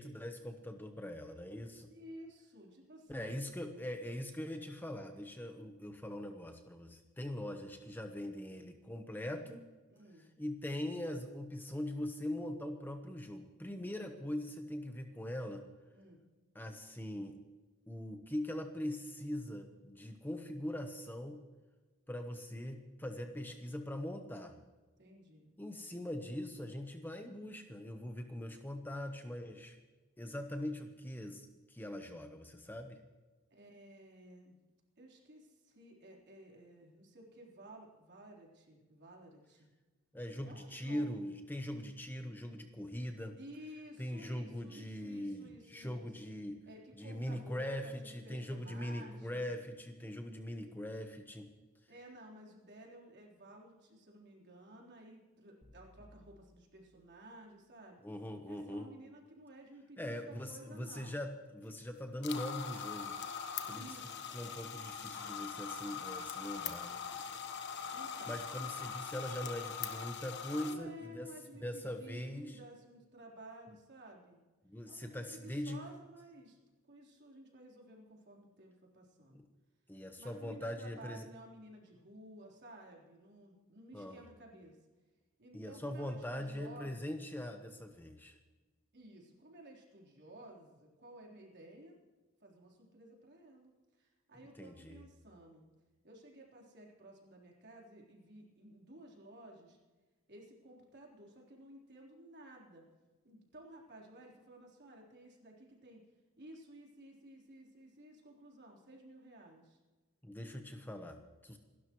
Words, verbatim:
dar esse computador para ela, não é isso? Isso, tipo assim. É isso que eu, é, é isso que eu ia te falar. Deixa eu, eu falar um negócio para você. Tem lojas que já vendem ele completo e tem a opção de você montar o próprio jogo. Primeira coisa, você tem que ver com ela, assim, o que, que ela precisa de configuração para você fazer a pesquisa para montar. Entendi. Em cima disso, a gente vai em busca. Eu vou ver com meus contatos, mas exatamente o que, que ela joga, você sabe? É, eu esqueci. É, é, é, não sei o que, Val, Valorant. Valorant. É jogo de tiro, tem jogo de tiro, jogo de corrida, isso, tem jogo isso, de isso, isso, jogo de, é, de Minecraft, é, tem jogo de Minecraft, tem jogo de Minecraft. É, não, mas o dela é, é Valorant, se eu não me engano, aí ela troca a roupa assim, dos personagens, sabe? Uhum, uhum. Essa é uma menina que não é de repetir. É, você, você, já, você já tá dando o nome do jogo, por isso que é um pouco difícil de você assim, é, se lembrar. Mas, como você disse, ela já não é de pedir muita coisa e dessa, dessa vez trabalho, sabe? Você está se dedicando. Mas com isso a gente vai resolvendo conforme o tempo vai passando. E a sua vontade é preservar. Não é uma menina de rua, sabe? Não, não me esquenta a cabeça. Então, e a sua vontade é presentear dessa vez. Isso. Como ela é estudiosa, qual é a minha ideia? Fazer uma surpresa para ela. Aí eu Entendi. Tô pensando. Eu cheguei a passear aqui próximo da minha casa e vi em duas lojas esse computador, só que eu não entendo nada. Então o rapaz lá, ele foi falando assim, olha, tem esse daqui que tem isso, isso, isso, isso, isso, isso, isso, conclusão, seis mil reais. Deixa eu te falar, tu,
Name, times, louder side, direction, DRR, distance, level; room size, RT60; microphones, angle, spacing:
voice 1, 0.0-1.9 3.1-9.6 10.4-15.6 16.5-17.4 17.9-21.4 22.1-24.6 25.6-29.8 30.2-33.0 40.1-43.4 44.0-46.6 46.9-51.5 58.0-58.9 60.0-63.2 63.7-64.0 64.3-67.0 68.3-71.3 71.6-72.6 74.6-75.8 79.3-79.5 79.9-81.3 83.9-84.2 85.5-88.4 94.6-95.0 110.2-111.6, left 1 dB, 10° left, 5 dB, 0.9 m, -42 dB
voice 2, 1.9-3.3 9.9-10.3 15.9-16.2 25.0-25.5 33.5-34.6 35.0-39.7 40.4-41.1 43.4-46.2 46.7-47.9 48.2-49.5 51.9-58.0 58.5-61.2 63.7-64.6 67.9-68.4 70.6-74.4 74.9-76.6 76.9-79.4 80.2-84.8 85.4-87.1 88.9-92.0 92.4-95.7 96.0-99.8 100.3-102.9 103.2-106.0 106.4-109.8, right 1 dB, 55° right, -1 dB, 3.8 m, -54 dB
sound 1, 55.6-57.8, left 1 dB, 10° right, 2.1 m, -63 dB
sound 2, 62.2-70.8, left 7 dB, 55° left, 1.1 m, -42 dB
27.0 x 12.5 x 3.1 m, 1.3 s
head